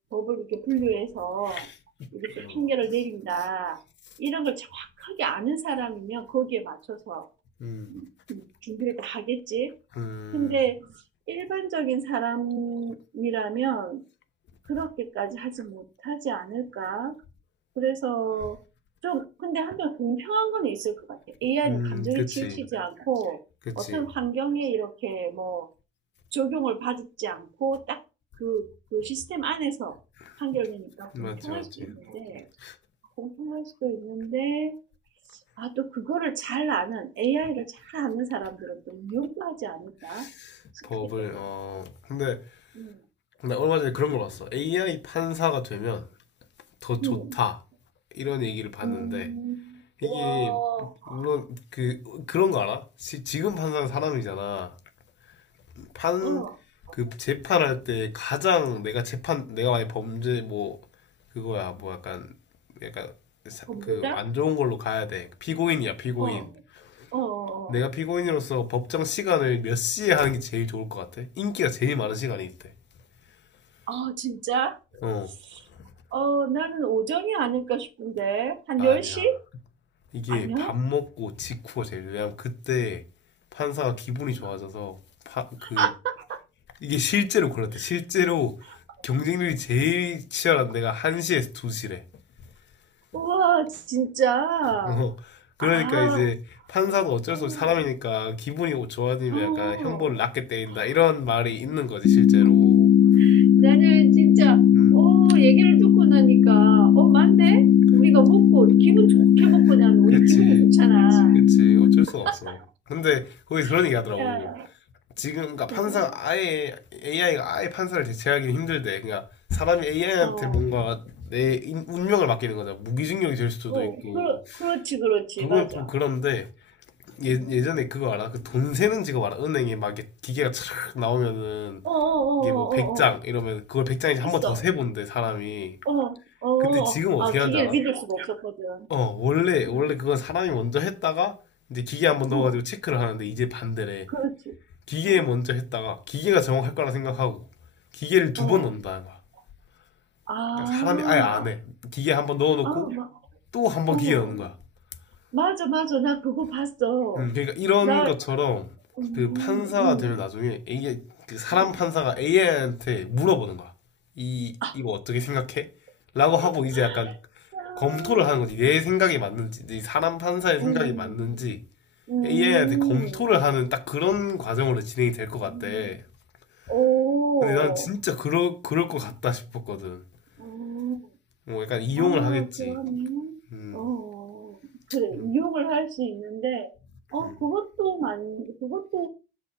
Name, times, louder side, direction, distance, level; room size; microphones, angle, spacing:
voice 1, 0.1-1.7 2.1-3.8 4.2-7.3 7.9-9.7 10.3-10.9 11.3-14.0 14.7-17.2 17.8-18.6 19.0-23.4 23.8-25.7 26.3-28.0 28.4-30.0 30.4-32.5 33.2-34.8 35.6-40.3 41.2-41.3 42.8-43.0 47.0-47.4 48.8-51.3 56.2-56.5 63.7-64.2 66.2-66.5 67.1-67.8 73.9-74.8 75.5-75.6 76.1-79.4 80.3-80.7 84.4-84.5 85.6-86.4 93.1-95.0 95.6-96.3 97.3-97.7 99.3-100.1 102.4-102.5 103.2-104.6 104.9-107.6 107.9-111.5 112.1-112.6 113.7-113.8 114.1-114.7 115.7-116.0 120.2-120.6 123.7-125.7 127.4-127.6 131.8-133.1 134.4-134.6 135.8-138.9 142.3-142.5 144.1-144.5 145.1-145.2 148.4-148.6 150.3-151.4 152.6-153.1 153.9-154.3 155.3-157.3 157.8-158.1 159.0-160.1 164.6-164.8 166.7-167.0 167.5-168.2 170.6-171.3 172.1-173.3 175.5-175.8 176.7-177.9 180.4-181.1 182.0-183.4 183.7-184.6 184.9-186.7 187.1-189.1, right 7 dB, 70° right, 1.1 m, -28 dB
voice 2, 7.6-7.9 10.0-10.6 21.7-22.6 23.7-24.0 30.2-30.3 31.1-31.9 32.6-32.8 40.1-42.4 43.4-46.0 46.8-47.6 48.1-49.3 50.0-50.5 51.1-54.7 55.8-56.4 56.9-60.8 61.3-62.3 62.8-63.1 63.4-66.4 66.8-67.1 67.7-72.5 75.0-75.3 78.8-79.2 80.1-83.0 83.5-85.0 85.3-85.9 86.8-92.0 94.8-95.1 95.6-96.4 96.7-103.3 104.7-104.9 110.1-110.6 111.3-112.6 112.9-114.5 115.2-124.4 125.4-126.5 127.2-131.8 132.4-135.8 136.6-137.8 138.9-141.4 141.7-144.1 144.9-147.4 147.9-149.2 150.6-151.6 151.9-152.9 153.5-154.5 157.2-158.7 159.1-161.0 161.3-163.7 164.2-165.7 166.1-167.1 167.8-171.6 172.2-176.0 177.4-180.0 181.5-182.8 183.5-183.8 187.2-187.3, left 8 dB, 65° left, 0.9 m, -26 dB
sound 1, 102.0-112.1, left 9 dB, 45° left, 0.4 m, -15 dB
7.3 x 4.4 x 5.2 m
cardioid pair, 90°, 20 cm